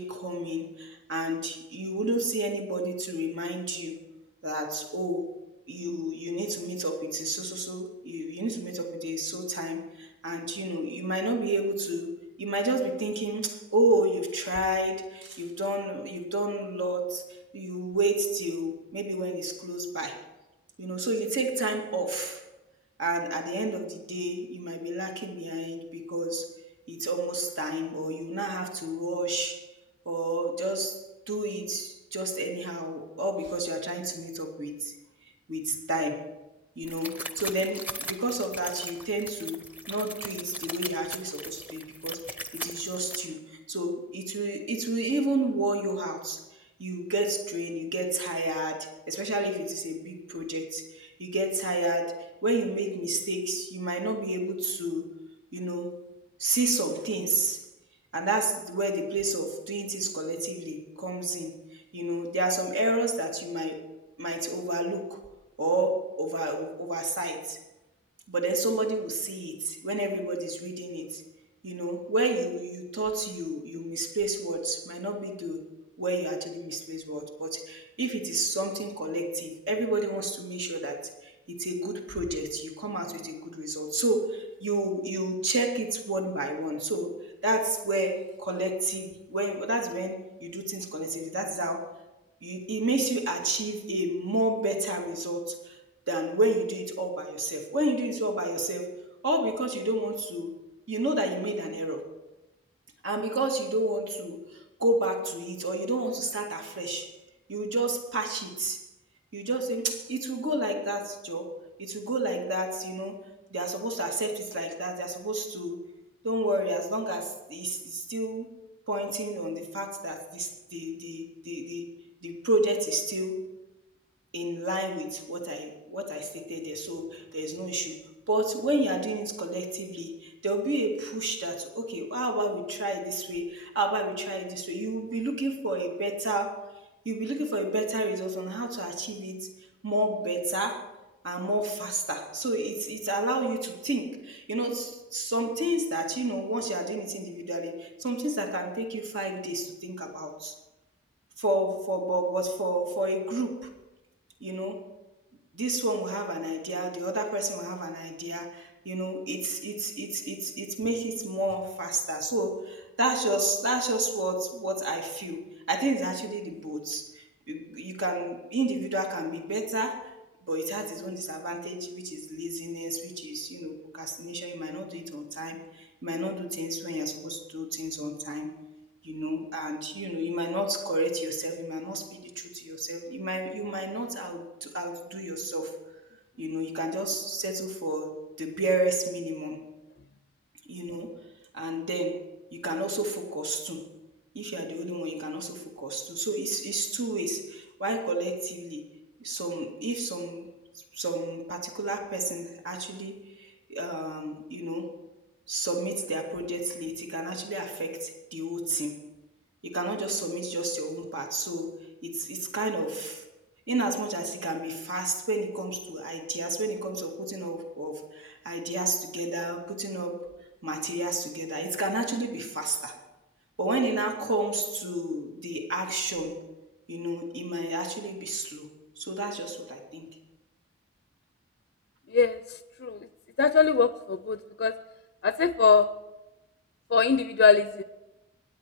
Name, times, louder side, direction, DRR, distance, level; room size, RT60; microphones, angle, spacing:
voice 1, 0.0-4.0 4.4-5.3 5.7-17.2 17.5-20.2 20.8-22.4 23.0-26.5 26.9-29.6 30.1-34.9 35.5-36.3 36.8-39.6 39.9-46.4 46.8-55.0 55.5-56.0 56.4-57.6 58.1-63.9 64.2-65.2 65.6-67.6 68.3-71.2 71.6-75.6 76.0-87.1 87.4-91.9 92.4-95.7 96.1-98.9 99.2-100.6 100.9-102.0 103.0-104.4 104.8-107.1 107.5-108.8 109.3-111.5 111.8-113.2 113.5-115.8 116.2-118.5 118.9-121.9 122.2-123.4 124.3-128.0 128.3-136.6 137.0-139.4 139.8-140.9 141.2-150.5 151.4-153.7 154.4-154.9 155.5-165.4 165.7-170.1 170.5-178.5 179.0-185.7 186.4-189.6 190.7-191.2 191.5-193.8 194.3-198.8 199.2-200.5 200.9-204.9 205.5-209.0 209.6-211.8 212.0-213.2 213.7-220.3 220.6-223.0 223.6-226.5 226.9-228.7 229.0-230.1, right 1 dB, 85° right, 3 dB, 2.3 m, -31 dB
sound 1, 36.8-43.2, equal, 10° right, 0.6 m, -39 dB
voice 2, 232.1-233.1 233.4-234.7 235.2-235.9 236.9-237.8, left 5 dB, 60° left, 13 dB, 0.4 m, -22 dB
23.5 x 8.9 x 4.5 m, 1.0 s
head